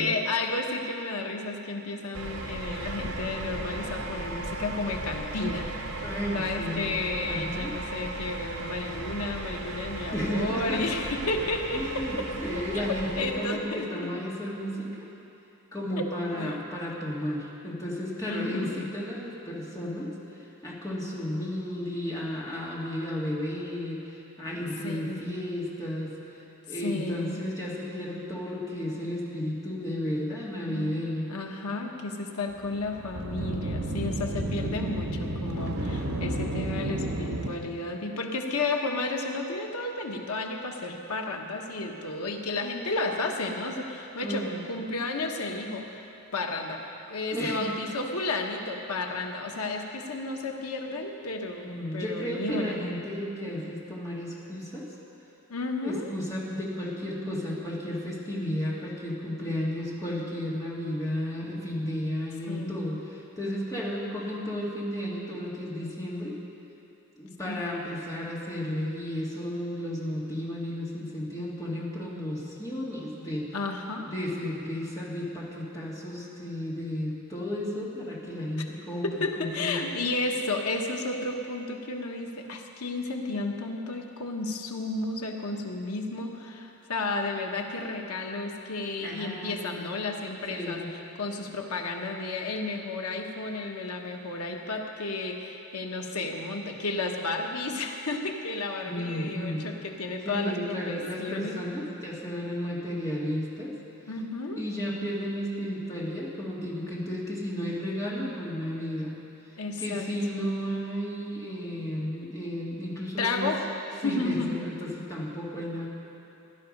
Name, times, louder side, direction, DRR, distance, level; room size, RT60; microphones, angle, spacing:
voice 1, 0.0-6.0 6.3-12.2 12.7-12.9 13.2-14.1 16.3-16.6 18.3-18.8 24.8-25.2 26.8-27.4 28.8-29.0 30.7-46.0 46.3-46.8 47.1-52.8 55.5-56.1 62.5-62.8 67.5-67.7 73.5-74.1 79.0-90.8 91.2-101.6 104.1-104.6 109.5-110.0 113.2-113.6 113.9-114.5, left 2 dB, 85° left, 2 dB, 1.2 m, -32 dB
sound 1, 2.1-13.7, right 2 dB, 65° right, 1.7 m, -36 dB
voice 2, 6.0-6.9 7.2-7.7 10.0-10.8 11.7-15.1 15.7-20.1 20.6-26.1 26.7-31.3 44.2-44.6 47.3-47.7 51.6-54.9 55.8-66.4 67.2-73.5 74.1-79.8 89.0-89.9 90.5-90.9 98.8-99.6 100.2-103.8 104.5-109.1 109.8-113.5 114.0-115.9, equal, 15° left, -5 dB, 2.2 m, -33 dB
Cave Drone, 32.5-37.5, right 1 dB, 85° right, 1.3 m, -31 dB
16.5 x 12.0 x 5.3 m, 2.9 s
head